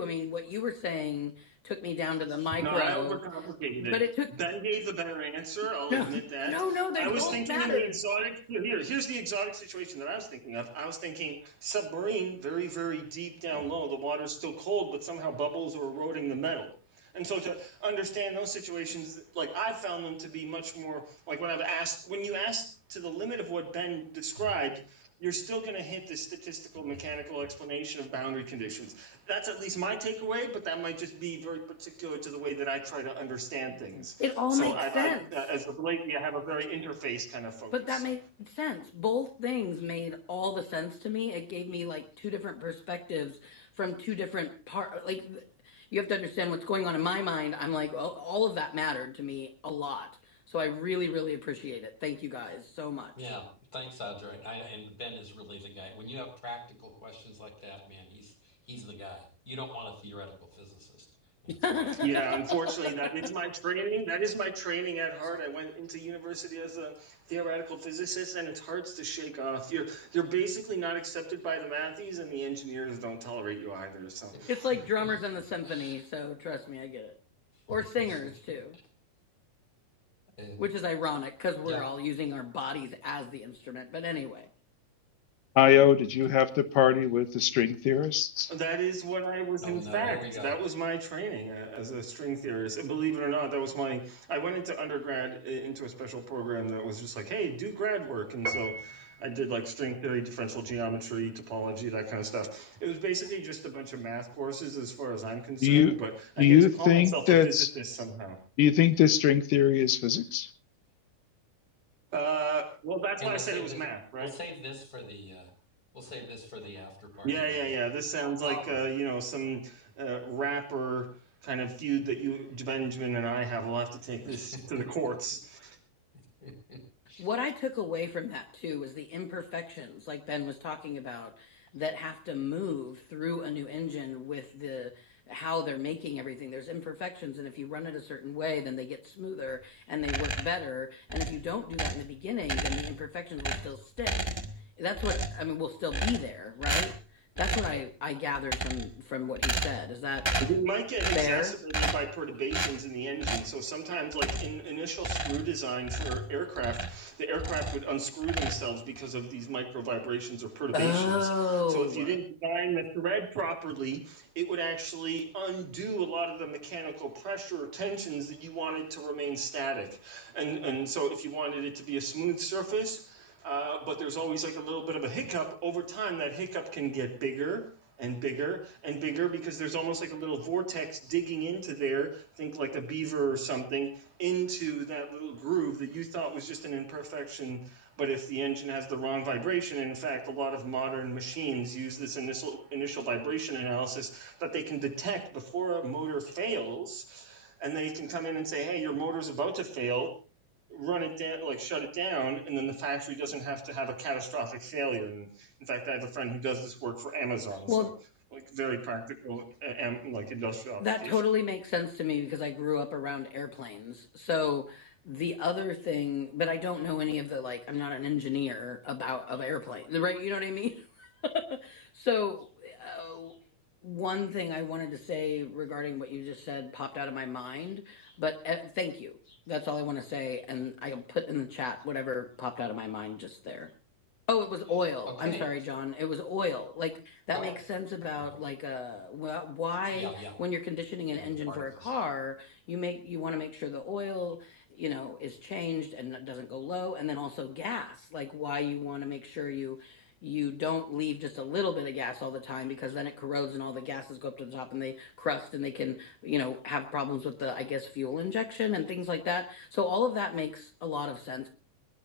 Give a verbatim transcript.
I mean, what you were saying took me down to the micro. No, I overcomplicated but it. Took... Ben gave the better answer. I'll no, admit that. No, no, they I was thinking matter. of the exotic. Here, here's the exotic situation that I was thinking of. I was thinking submarine, very, very deep down low. The water's still cold, but somehow bubbles are eroding the metal. And so to understand those situations, like I found them to be much more like when I've asked, when you ask to the limit of what Ben described, you're still going to hit the statistical mechanical explanation of boundary conditions. That's at least my takeaway, but that might just be very particular to the way that I try to understand things. It all so makes I, sense. I, as a Blakey, I have a very interface kind of focus. But that made sense. Both things made all the sense to me. It gave me like two different perspectives from two different parts. Like you have to understand what's going on in my mind. I'm like, well, all of that mattered to me a lot. So I really, really appreciate it. Thank you guys so much. Yeah, thanks, Audrey. I, and Ben is really the guy. When you have practical questions like that, man, he's he's the guy. You don't want a theoretical physicist. Yeah, unfortunately, that is my training. That is my training at heart. I went into university as a theoretical physicist, and it's hard to shake off. You're you're basically not accepted by the mathies, and the engineers don't tolerate you either. So it's like drummers in the symphony. So trust me, I get it. Or singers too. Which is ironic because we're yeah. all using our bodies as the instrument. But anyway. Io, did you have to party with the string theorists? That is what I was, oh, in no, fact. That was my training as a string theorist. And believe it or not, that was my, I went into undergrad into a special program that was just like, hey, do grad work. And so I did like string theory, differential geometry, topology, that kind of stuff. It was basically just a bunch of math courses as far as I'm concerned. Do you, but I do you think that somehow. Do you think that string theory is physics? Uh, well, that's and why we'll I said it was this, math, right? We'll save this for the. Uh, we'll save this for the after party. Yeah, yeah, yeah. This sounds like uh, you know some uh, rapper kind of feud that you, Benjamin, and I have. We'll have to take this to the courts. What I took away from that, too, was the imperfections, like Ben was talking about, that have to move through a new engine with the how they're making everything. There's imperfections, and if you run it a certain way, then they get smoother and they work better. And if you don't do that in the beginning, then the imperfections will still stick. That's what, I mean, will still be there, right? That's what I, I gathered from, from what he said. Is that it might get exacerbated by perturbations in the engine. So sometimes, like in initial screw design for aircraft, the aircraft would unscrew themselves because of these micro vibrations or perturbations. Oh. So if you didn't design the thread properly, it would actually undo a lot of the mechanical pressure or tensions that you wanted to remain static. And, and so if you wanted it to be a smooth surface, Uh, but there's always like a little bit of a hiccup. Over time, that hiccup can get bigger and bigger and bigger because there's almost like a little vortex digging into there, think like a beaver or something, into that little groove that you thought was just an imperfection. But if the engine has the wrong vibration, and in fact, a lot of modern machines use this initial, initial vibration analysis that they can detect before a motor fails, and they can come in and say, hey, your motor's about to fail. Run it down, like shut it down, and then the factory doesn't have to have a catastrophic failure. And in fact, I have a friend who does this work for Amazon. Well, so, like very practical, uh, like industrial. That totally makes sense to me because I grew up around airplanes. So the other thing, but I don't know any of the like. I'm not an engineer about of airplanes, right? You know what I mean? So uh, one thing I wanted to say regarding what you just said popped out of my mind, but uh, thank you. That's all I want to say, and I'll put in the chat whatever popped out of my mind just there. Oh, it was oil. Okay. I'm sorry, John. It was oil. Like, that oh. makes sense about, like, uh, why yeah, yeah. when you're conditioning an engine for a car, you make you want to make sure the oil, you know, is changed and doesn't go low, and then also gas. Like, why you want to make sure you you don't leave just a little bit of gas all the time because then it corrodes and all the gases go up to the top and they crust and they can, you know, have problems with the, I guess, fuel injection and things like that. So all of that makes a lot of sense.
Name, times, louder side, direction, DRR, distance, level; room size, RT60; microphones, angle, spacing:
voice 1, 0.0-3.2 3.8-4.3 5.9-8.0 33.9-35.2 37.7-53.3 61.5-62.6 74.5-77.1 77.7-78.8 80.6-84.5 127.2-144.2 144.8-146.9 147.4-150.3 151.1-151.5 160.7-162.1 207.7-207.9 210.8-223.4 223.8-233.7 234.3-240.1 240.4-261.5, left 6 dB, 60° left, 7 dB, 2.1 m, -33 dB
voice 2, 2.6-4.0 4.4-6.6 7.0-16.7 17.0-34.2 34.5-38.0 62.0-74.7 88.5-108.4 112.1-114.3 117.2-121.1 121.4-125.8 150.4-177.7 178.0-200.1 200.7-207.9 208.3-211.2, right 5 dB, 75° right, 4 dB, 4.7 m, -34 dB
voice 3, 7.0-7.4 13.5-13.6 24.3-24.5 26.7-27.1 53.2-61.1 61.4-61.6 74.3-74.4 74.7-75.1 75.6-76.1 77.5-77.6 78.0-78.2 78.5-78.8 80.4-80.6 81.6-81.8 89.6-90.5 113.2-113.8 114.2-115.5 115.9-117.7 118.4-118.8 124.2-124.8 126.4-126.8 127.1-127.3 235.1-235.4 237.3-237.6 238.2-238.4 239.9-240.4 241.1-241.9, left 1 dB, 25° left, 6 dB, 5.8 m, -42 dB
voice 4, 85.6-88.5 105.6-106.0 106.4-107.7 108.6-110.5, left 11 dB, 90° left, 13 dB, 2.7 m, -22 dB
Piano, 98.5-99.4, right 3 dB, 55° right, 3.1 m, -36 dB
sound 1, 140.0-140.6 141.1-142.1 142.4-143.1 143.4-144.7 144.9-145.5 145.9-146.4 146.6-147.0 147.4-147.8 148.3-149.0 149.4-149.9 150.2-150.6 151.0-151.4 151.7-152.1 152.5-152.8 153.2-153.5 154.1-154.6 155.0-157.0 157.4-157.9 158.2-159.1, right 1 dB, 30° right, 0.5 m, -33 dB
21.0 x 20.5 x 2.7 m, 0.33 s
omnidirectional pair, 3.7 m